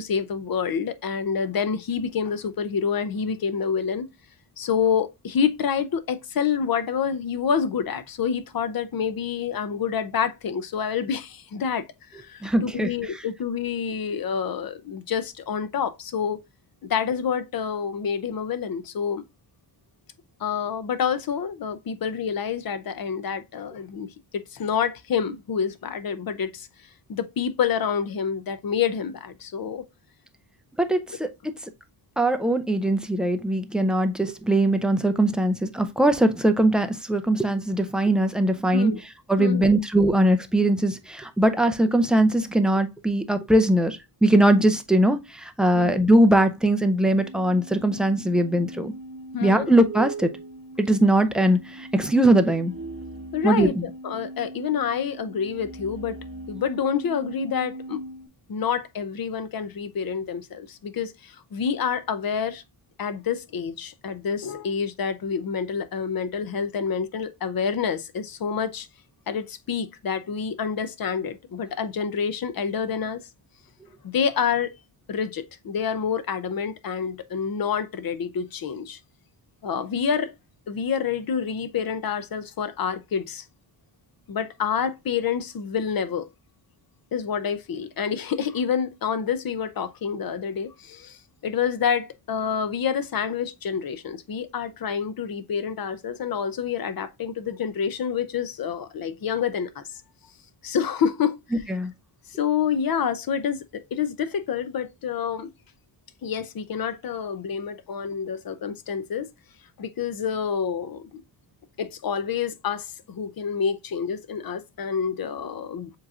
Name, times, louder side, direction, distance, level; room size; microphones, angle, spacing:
voice 1, 0.0-4.1 4.6-16.4 16.9-19.2 20.4-26.7 27.1-29.8 38.7-39.0 39.4-39.7 45.7-46.0 49.3-49.7 53.3-53.7 54.0-56.2 56.5-58.0 58.5-62.6 63.0-68.9 69.3-73.2 74.0-74.7 75.1-79.0 79.6-80.3 80.7-83.4 84.3-86.3 87.1-91.2 91.4-99.8 100.6-101.4 102.4-105.5 106.2-109.3 109.8-111.2 111.8-115.9, left 7 dB, 50° left, 0.6 m, -28 dB
voice 2, 12.4-12.9 30.8-31.5 32.2-38.9 39.3-48.9 49.4-50.3 50.8-52.7 53.4-53.7 101.7-101.9, right 1 dB, ahead, 0.4 m, -21 dB
sound 1, 47.1-58.3, right 2 dB, 25° right, 1.3 m, -39 dB
7.3 x 3.1 x 2.3 m
wide cardioid pair, 155°, 48 cm